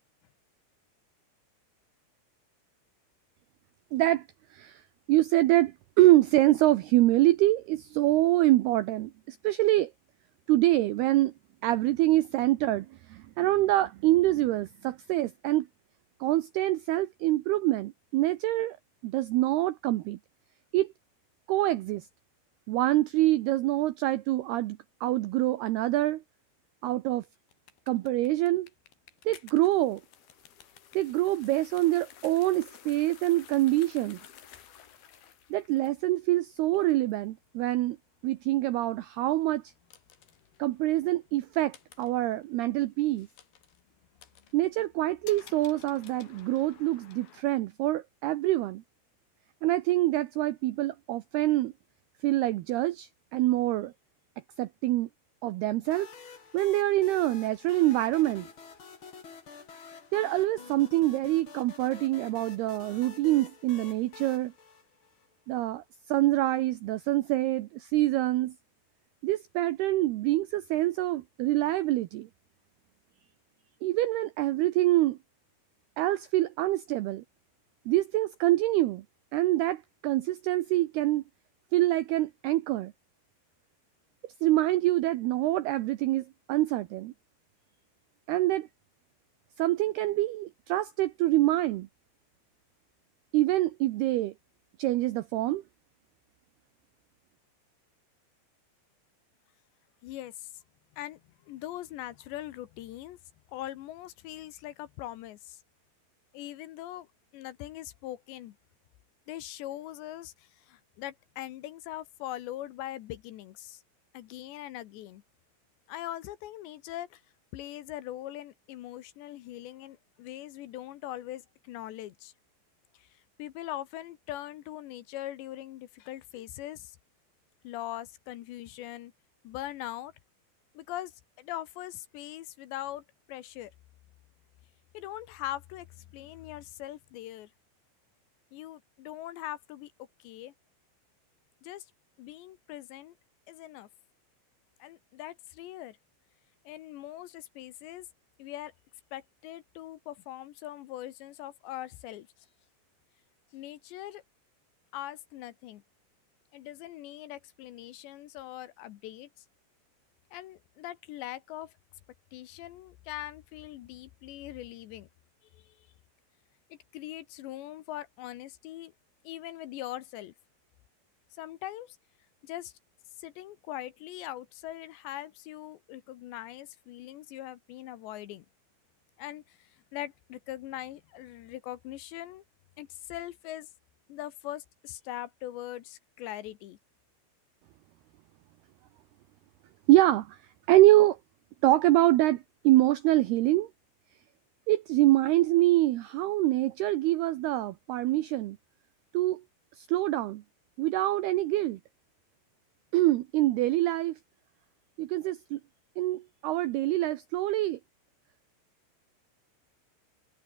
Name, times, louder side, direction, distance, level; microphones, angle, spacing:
voice 1, 3.9-4.8 5.1-9.9 10.5-11.3 11.6-15.7 16.2-18.8 19.0-20.2 20.7-20.9 21.5-22.1 22.7-26.2 26.8-27.2 27.9-28.7 29.3-30.0 30.9-34.2 35.5-38.0 38.2-39.6 40.6-43.3 44.5-48.8 49.6-51.7 52.2-53.9 54.6-55.1 55.4-56.1 56.5-58.5 60.1-64.5 65.5-68.5 69.2-72.3 73.8-75.2 76.0-77.2 77.9-79.0 79.3-81.2 81.7-82.9 84.4-87.1 88.3-88.7 89.6-91.9 93.3-94.3 94.8-95.6 189.9-190.4 190.7-191.2 191.6-193.7 194.7-198.6 199.1-199.4 199.8-200.4 200.8-201.8 202.9-204.2 205.0-205.6 206.0-207.8, right 16 dB, 80° right, 2.3 m, -25 dB
sound 1, 27.5-47.4, left 9 dB, 55° left, 4.0 m, -55 dB
sound 2, 55.8-65.5, left 5 dB, 35° left, 2.6 m, -49 dB
voice 2, 100.0-100.6 100.9-103.2 103.5-105.6 106.3-107.1 107.3-108.6 109.3-113.8 114.1-115.2 115.9-117.2 117.5-122.3 122.9-127.0 127.6-129.1 129.4-130.1 130.7-133.7 134.9-137.5 138.5-139.9 140.2-140.5 141.6-141.9 142.2-143.1 143.5-143.9 144.8-146.0 146.6-148.1 148.4-148.7 149.1-152.3 153.5-154.2 154.9-155.8 156.5-159.4 160.3-161.7 162.3-165.1 165.5-165.9 166.7-168.9 169.2-170.3 171.3-172.0 172.4-172.7 173.2-178.5 179.2-182.4 182.8-183.7 184.1-186.8, left 14 dB, 70° left, 3.1 m, -41 dB
omnidirectional pair, 5.7 m